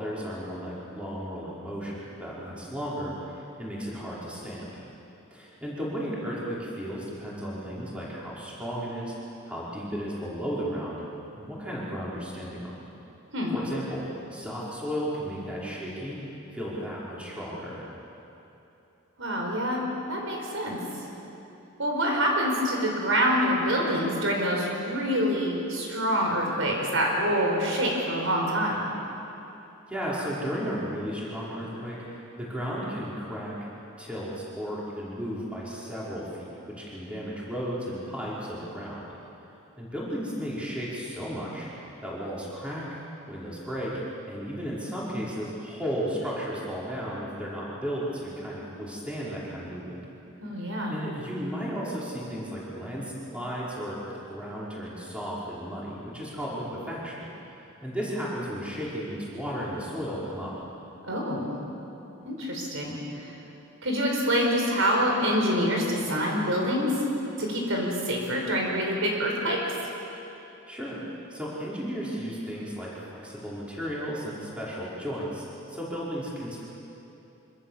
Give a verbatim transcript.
Others are more like long rolling motion that lasts longer and makes it hard to stand. And the way an earthquake feels depends on things like how strong it is, how deep it is below the ground, and what kind of ground you're standing on. Hmm. For example, soft soil can make that shaking feel that much stronger. Wow, yeah, that makes sense. Well, what happens to the ground or buildings during those really strong earthquakes that roll or shake for a long time? Yeah, so during a really strong earthquake, the ground can crack, tilt, or even move by several feet, which can damage roads and pipes underground. And buildings may shake so much that walls crack, windows break, and even in some cases, whole structures fall down if they're not built to kind of withstand that kind of movement. Oh, yeah. And you might also see things like landslides or the ground turning soft and muddy, which is called liquefaction. And this happens when shaking makes water in the soil come up. Oh, interesting. Could you explain just how engineers design buildings to keep them safer during really big earthquakes? Sure. So engineers use things like flexible materials and special joints so buildings can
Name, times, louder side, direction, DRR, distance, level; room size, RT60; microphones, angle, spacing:
voice 1, 0.0-4.8 5.3-9.1 9.5-11.0 11.4-12.8 13.5-17.9 29.9-33.5 34.0-39.0 39.8-41.7 42.0-43.9 44.2-50.0 50.9-54.0 54.3-57.3 57.8-60.5 70.7-71.0 71.3-76.6, equal, 5° right, -7 dB, 5.2 m, -34 dB
voice 2, 19.2-20.8 21.8-28.8 50.4-51.0 61.0-61.5 62.2-63.2 63.8-66.9 67.4-69.6, equal, 65° right, 0 dB, 5.3 m, -26 dB
26.0 x 26.0 x 7.5 m, 3.0 s
head